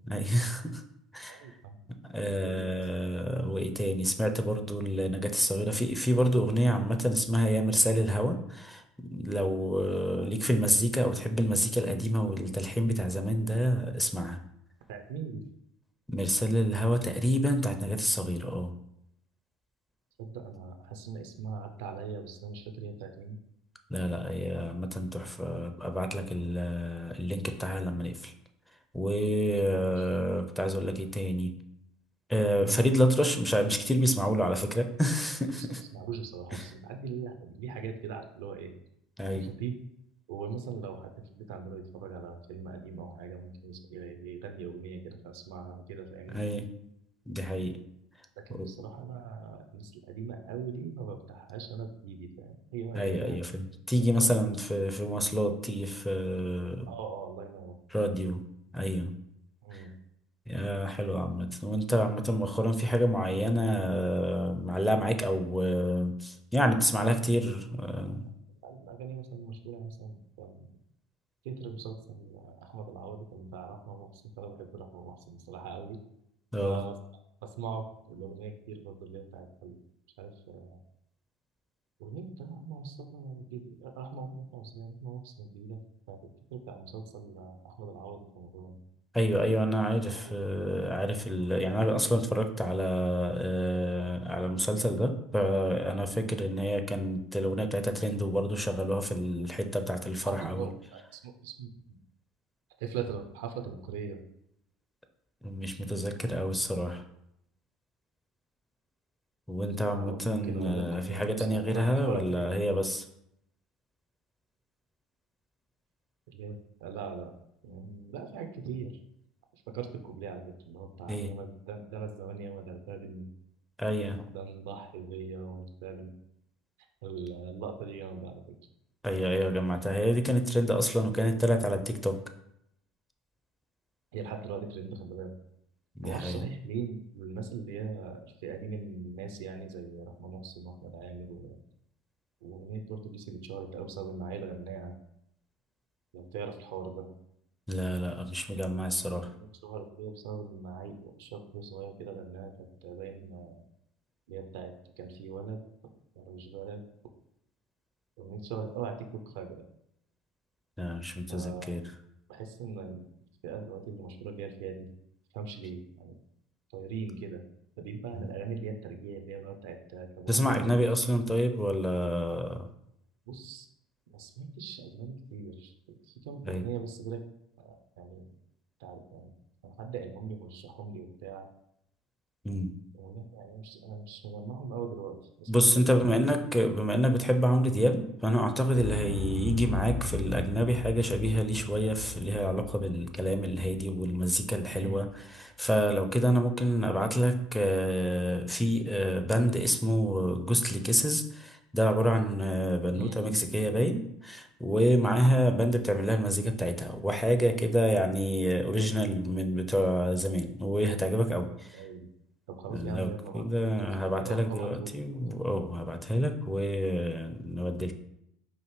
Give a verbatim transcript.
أيوة. آه، وايه تاني سمعت برضو النجاة الصغيرة، في في برضو اغنية عامة اسمها يا مرسال الهوى. لو آه، ليك في المزيكا او تحب المزيكا القديمة والتلحين بتاع زمان ده، اسمعها. بتاعت مين؟ مرسال الهوى تقريبا بتاعت نجاة الصغيرة، اه. تصدق انا حاسس ان اسمها عدى عليا، بس انا مش فاكر هي بتاعت مين. لا لا، هي عامة تحفة، أبقى ابعت لك ال- اللينك بتاعها لما نقفل. وكنت عايز اقول لك ايه تاني. آه، فريد الأطرش مش ع- مش كتير بيسمعوا له على فكرة. بص ما اسمعلوش بصراحه، بس عارف ليه ليه حاجات كده، عارف اللي هو ايه، ايوه. خطيف. هو مثلا لو حد في البيت عمال يتفرج على فيلم قديم او حاجه، ممكن يس- يغني اغنيه كده فاسمعها كده، فاهمني. ايوه، دي حقيقة. لكن بصراحه انا الناس القديمه قوي دي ما بفتحهاش انا بايدي، فاهم، هي ايوه ايوه، هيفتحوها. فهمت. تيجي مثلا في في مواصلات، تيجي في اه اه، الله ينور. راديو. ايوه. مم. يا حلو عامة. وانت عامة مؤخرا في حاجة معينة آه، معلقة معاك، او آه، يعني بتسمع لها كتير آه، الاغاني مثلا المشهوره، مثلا كان تتر مسلسل احمد العوضي كان بتاع رحمه محسن، فانا بحب رحمه محسن بصراحه قوي. اه. فبسمعه في الاغنيه كتير برضه، اللي هي بتاعت مش عارف، أغنية رحمة مصطفى الجديد، رحمة محسن، رحمة محسن الجديدة، بتاعت التتر بتاع مسلسل أحمد العوضي في رمضان. ايوه ايوه، انا عارف آه، عارف ال... يعني انا اصلا اتفرجت على آه، على المسلسل ده، فانا فاكر ان هي كانت الاغنيه بتاعتها ترند، وبرضه شغلوها في الحته بتاعت اه الفرح اول. اه، اسمه اسمه حفلة حفلة البكورية. مش متذكر قوي الصراحه. وانت عامه هو ممكن أقول لك آه، في عليها، حاجه بس تانية هو غيرها ولا هي بس؟ اللي هي، لا لا، يعني لا، في حاجات كتير. افتكرت الكوبليه على فكرة، اللي هو بتاع ده ايه. أنا ده ده أنا الزمان ياما دغدغني، ايوه ده مضحي بيا ومشتاقني. اللقطة دي جامدة على فكرة. ايوه ايوه، جمعتها. هي دي كانت ترند اصلا، وكانت طلعت على التيك توك. هي لحد دلوقتي ترند، خلي بالك. دي معرفش حقيقة. صحيح ليه الناس اللي هي الفئة دي من الناس، يعني زي رحمة محسن وأحمد عامر و- وأغنية برضه الليسي اتشهرت أوي بسبب إن عيل غناها، لو تعرف الحوار ده. لا لا، مش مجمع الصراحه. اتشهرت كده بسبب إن عيل شاب صغير كده غناها، كانت باين اللي هي بتاعت كان في ولد وأنا مش بلد. أغنية اتشهرت أوي على تيك توك فجأة. لا، مش متذكر. بحس إن الفئة دلوقتي اللي مشهورة اللي هي الفئة دي، متفهمش ليه يعني، طايرين كده، فدي بقى عن الأغاني اللي هي الترجيع، اللي هي بقى بتاعت تامر تسمع حسني. اجنبي اصلا طيب ولا؟ بص، ما سمعتش أجنبي كتير، في كام اي. أغنية بس كده، يعني بتاع يعني، كان حد قالهم لي ورشحهم لي وبتاع. أغنية يعني مش أنا مش مجمعهم أوي دلوقتي، بس بص، ممكن انت بما أفتكر. انك بما انك بتحب عمرو دياب، فانا اعتقد اللي هيجي معاك في الاجنبي حاجه شبيهه ليه شويه، في ليها علاقه بالكلام الهادي والمزيكا مم. الحلوه. فلو كده انا ممكن ابعت لك آه، في آه، باند اسمه جوستلي كيسز. ده عباره عن آه، بنوته مم. مكسيكيه باين، ومعاها باند بتعمل لها المزيكا بتاعتها، وحاجه كده يعني اوريجينال من بتوع زمان، وهتعجبك قوي. أيوة. طب خلاص يا عم، لو يلا ابعتهم كده لي، هبعتها لك ابعتهم على طول. دلوقتي. اه، هبعتها لك ونودي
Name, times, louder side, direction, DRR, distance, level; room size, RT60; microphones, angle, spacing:
voice 1, 0.1-0.8 1.1-1.5 2.1-14.4 16.1-18.7 23.9-28.3 28.9-31.5 32.3-35.8 36.5-36.7 39.2-39.5 46.3-46.7 47.3-47.8 48.5-48.7 52.9-56.9 57.9-58.4 58.7-59.1 59.7-59.8 60.5-68.3 76.5-76.8 89.1-100.7 105.4-107.0 109.5-113.0 121.1-121.3 123.8-124.2 129.0-132.1 136.0-136.4 147.7-149.3 160.8-161.8 168.2-168.3 170.3-172.7 176.4-176.6 182.4-182.7 185.5-195.1 195.3-211.8 212.7-217.9, equal, 5° left, 7 dB, 0.5 m, -28 dB
voice 2, 1.3-1.9 2.4-2.8 10.2-10.3 14.9-15.4 20.2-23.4 29.7-30.1 32.6-32.8 35.5-38.7 39.4-39.7 40.3-46.4 48.5-53.4 54.0-54.3 56.0-56.1 56.9-57.7 59.6-59.9 66.9-67.1 68.6-70.7 71.4-76.0 76.6-76.9 77.4-79.8 80.2-80.8 82.0-85.8 86.1-86.2 86.5-88.8 90.1-90.3 100.2-102.0 102.8-104.2 109.9-112.4 116.3-117.3 117.6-118.9 119.7-123.3 124.3-126.1 127.0-128.4 134.1-135.3 136.0-141.6 142.4-144.9 146.1-147.1 149.4-152.5 152.8-153.6 154.3-155.6 156.2-156.8 158.2-159.6 161.3-161.7 162.3-163.0 163.4-164.9 165.3-166.2 166.7-167.4 167.8-170.7 173.3-173.7 174.1-177.2 177.6-178.3 178.8-179.3 179.6-181.5 182.9-186.3 194.7-195.0 202.9-203.5 205.0-205.2 211.5-212.1 212.6-213.4 213.8-213.9 214.2-215.0, right 6 dB, 80° right, 6 dB, 0.5 m, -41 dB
Explosion, 188.7-194.8 195.1-195.2, left 4 dB, 70° left, 0.7 m, -36 dB
4.8 x 2.5 x 3.2 m, 0.77 s
hypercardioid pair, 80°, 0 cm